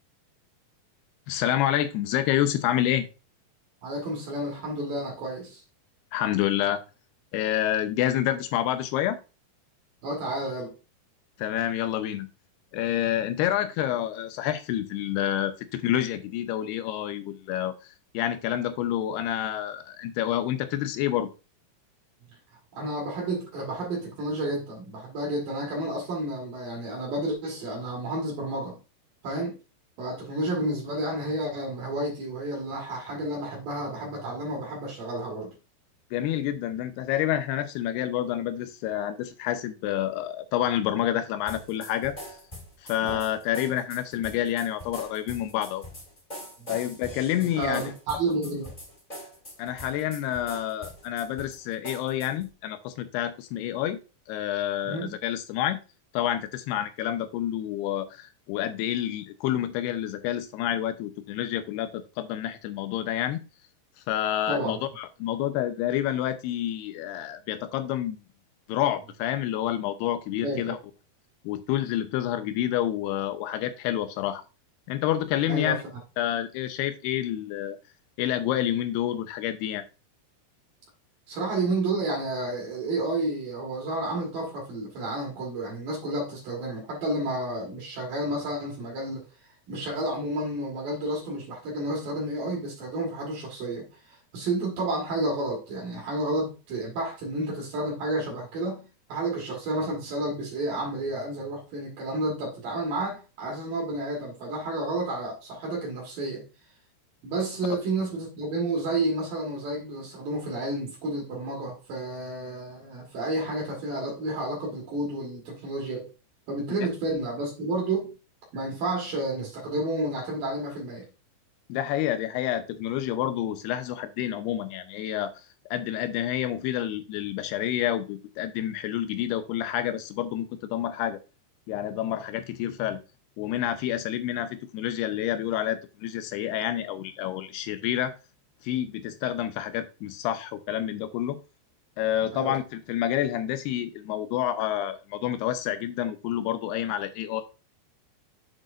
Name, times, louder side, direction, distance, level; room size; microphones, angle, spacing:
voice 1, 1.3-3.1 6.1-6.8 7.3-9.2 11.4-12.3 12.7-21.3 36.1-42.2 42.8-45.8 46.7-47.9 49.6-54.0 54.3-55.8 56.1-63.4 64.1-68.2 68.7-70.8 71.4-74.4 74.9-75.8 76.2-77.8 78.2-79.8 121.7-125.3 125.7-131.2 131.7-133.0 133.4-138.2 138.6-141.4 142.0-147.4, left 12 dB, 85° left, 2.9 m, -28 dB
voice 2, 3.8-5.6 10.0-10.7 22.7-28.8 29.2-29.6 30.0-35.5 43.0-43.2 46.6-46.8 47.4-48.7 54.8-55.1 64.5-64.8 70.4-70.7 75.5-75.8 81.3-89.3 89.7-98.8 99.1-106.4 107.2-116.1 116.5-118.1 118.5-121.1 142.3-142.6, right 2 dB, 65° right, 3.6 m, -31 dB
sound 1, 41.5-52.5, left 1 dB, 20° left, 1.2 m, -43 dB
7.8 x 7.8 x 2.6 m
omnidirectional pair, 4.6 m